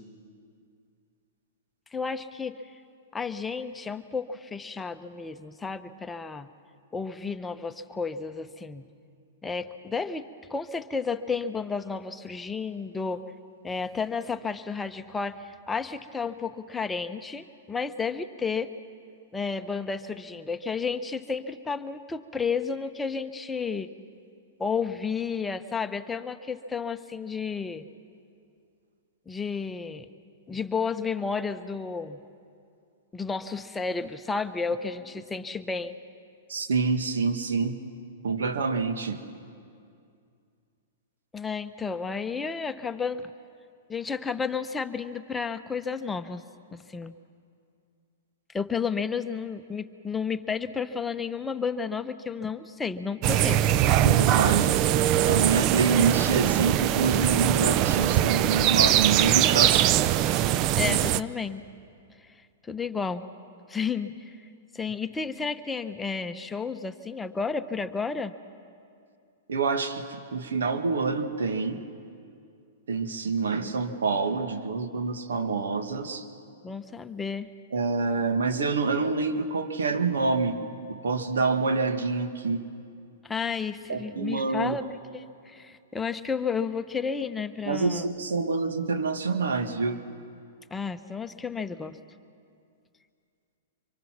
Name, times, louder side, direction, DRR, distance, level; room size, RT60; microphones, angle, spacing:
voice 1, 1.9-2.6 3.1-6.5 6.9-8.9 9.4-13.2 13.6-18.7 19.3-23.9 24.6-27.8 29.3-30.1 30.5-32.2 33.1-36.0 41.3-43.3 43.9-46.4 46.9-47.1 48.5-53.7 60.8-61.6 62.3-63.2 63.7-64.1 64.7-68.3 73.6-73.8 76.6-77.5 83.2-84.8 85.1-88.1 90.7-92.0, left 5 dB, 10° left, 8 dB, 0.9 m, -32 dB
voice 2, 36.5-37.8 38.2-39.2 54.0-54.7 55.2-59.9 69.5-71.8 72.9-76.3 77.7-80.6 80.9-82.6 83.9-84.8 87.7-90.0, right 4 dB, 85° right, 7 dB, 1.8 m, -27 dB
sound 1, 53.2-61.2, right 12 dB, 40° right, 0.5 m, -22 dB
25.5 x 23.5 x 6.0 m, 2.4 s
hypercardioid pair, 125°, 0 cm